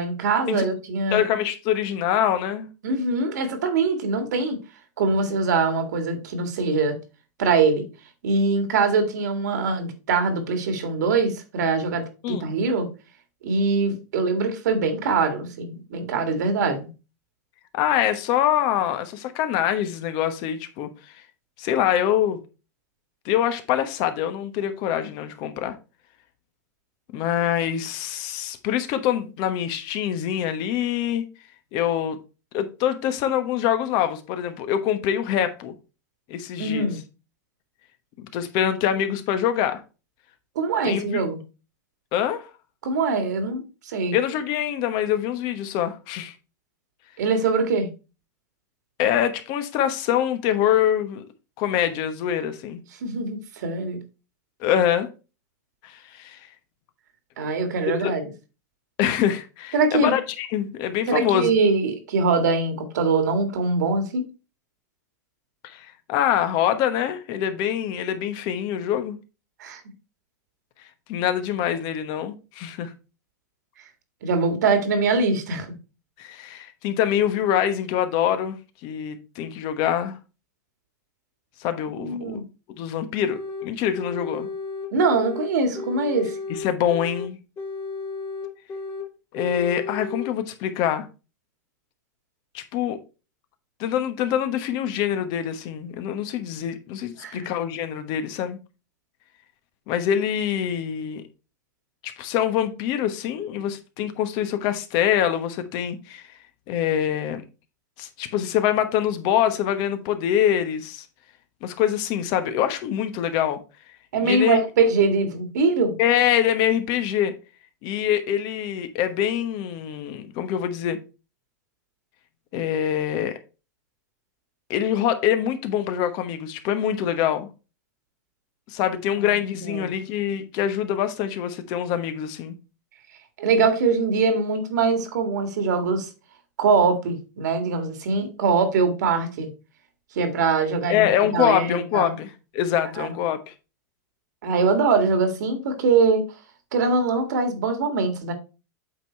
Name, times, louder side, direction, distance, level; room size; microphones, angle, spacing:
voice 1, 0.0-1.2 2.8-4.6 5.0-7.0 7.4-7.8 8.2-12.9 13.4-16.9 36.6-37.0 40.6-41.4 42.8-44.1 47.2-47.9 53.0-54.0 57.4-58.2 59.7-60.1 61.1-64.2 69.6-69.8 74.2-75.7 82.0-82.4 84.9-86.3 97.2-97.5 114.1-116.0 129.2-129.3 129.6-130.0 133.4-136.1 136.6-139.5 140.2-142.1 143.0-143.1 144.4-146.2 146.7-148.3, right 4 dB, 80° right, 2.0 m, -23 dB
voice 2, 1.1-2.7 12.2-12.5 17.7-20.9 21.6-22.4 23.2-25.8 27.1-31.2 31.7-32.2 32.5-35.7 36.3-36.9 38.2-39.8 40.8-41.2 42.1-42.5 44.1-46.3 49.0-51.2 51.6-52.8 54.6-55.1 55.8-56.4 58.0-58.1 59.0-61.5 65.6-69.2 71.1-72.9 76.2-80.2 81.6-82.4 82.8-84.5 86.6-87.4 89.3-91.1 92.5-93.0 93.8-98.6 99.9-101.2 102.0-106.2 106.7-107.4 108.0-111.1 111.6-113.6 114.2-114.6 116.0-117.3 117.8-121.0 122.5-123.4 124.7-127.5 128.7-132.5 140.9-143.5, left 10 dB, 50° left, 1.1 m, -24 dB
sound 1, 83.3-83.7 84.0-85.5 85.7-87.3 87.6-89.1 89.3-90.3, left 4 dB, 30° left, 1.5 m, -33 dB
8.1 x 3.9 x 4.5 m
hypercardioid pair, 125°, 9 cm